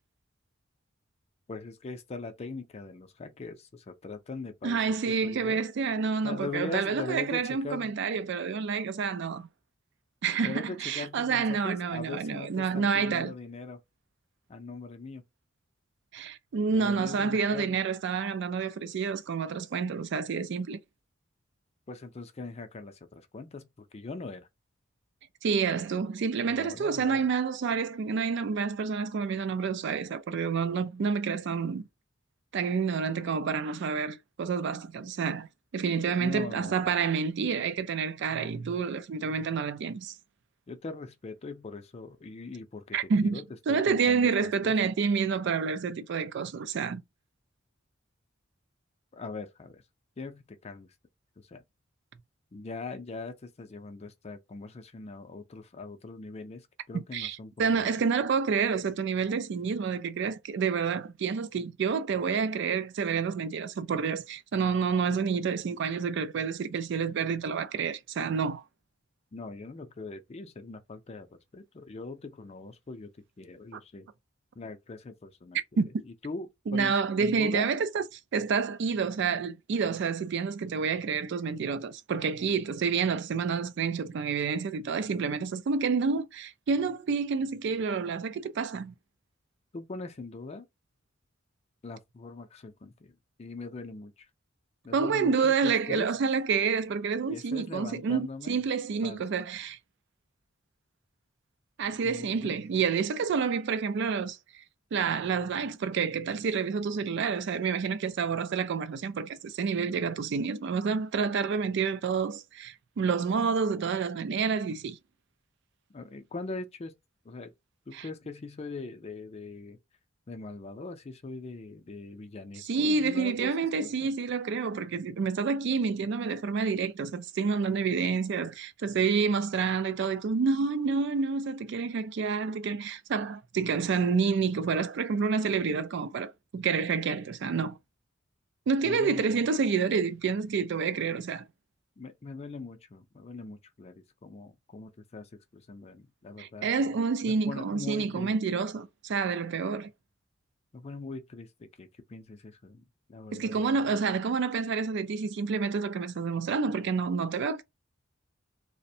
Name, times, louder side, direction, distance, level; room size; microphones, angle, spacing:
voice 1, 1.5-5.6 6.2-8.0 10.4-13.8 14.5-15.2 16.7-17.8 21.9-24.5 26.5-27.3 36.1-36.9 40.7-43.0 43.2-43.4 43.7-44.7 49.1-49.8 50.2-50.9 51.5-51.6 52.5-57.9 69.3-73.1 73.4-74.1 74.6-77.7 89.7-90.7 91.8-94.3 94.8-96.1 97.3-98.6 99.0-99.2 102.0-102.6 115.9-117.0 117.2-117.5 117.9-119.8 120.3-123.5 123.8-124.1 138.8-139.3 142.0-146.7 147.3-148.3 150.7-152.8 153.1-153.6, left 3 dB, 35° left, 0.4 m, -41 dB
voice 2, 4.6-9.5 10.2-13.3 16.1-20.8 25.4-31.8 32.5-35.5 35.7-40.1 42.9-47.0 56.9-68.6 73.7-73.8 75.8-75.9 76.7-78.0 78.3-88.9 94.9-99.8 101.8-104.4 104.9-115.0 117.9-118.1 122.6-137.8 138.7-141.4 146.4-149.9 153.3-157.6, right 5 dB, 65° right, 0.4 m, -28 dB
2.5 x 2.1 x 2.6 m
head